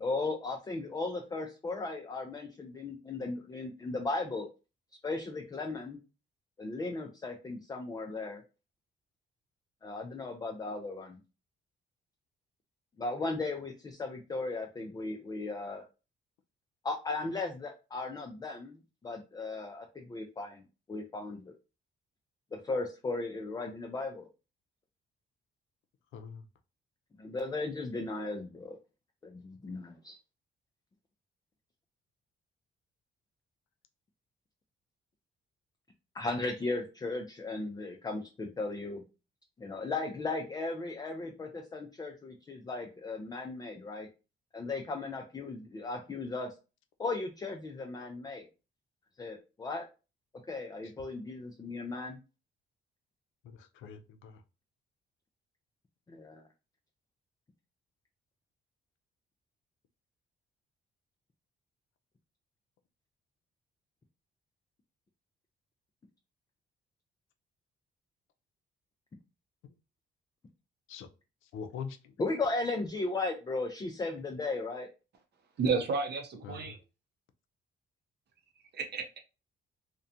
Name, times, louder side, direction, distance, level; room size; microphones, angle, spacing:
voice 1, 0.0-4.5 5.0-6.0 6.6-8.4 9.8-11.2 13.0-15.8 16.8-20.6 20.9-21.5 22.5-24.3 27.2-28.8 29.2-30.2 36.1-39.0 39.6-44.1 44.5-46.5 47.0-48.5 49.2-49.9 50.5-52.2 56.1-56.4 72.2-74.9, left 3 dB, 20° left, 0.4 m, -36 dB
voice 2, 26.1-26.4 53.4-54.4 70.9-71.1 71.4-72.1 76.4-76.8, left 6 dB, 80° left, 0.4 m, -43 dB
voice 3, 75.6-76.8 78.7-79.2, right 5 dB, 55° right, 0.6 m, -31 dB
2.4 x 2.1 x 2.6 m
cardioid pair, 90°, 20 cm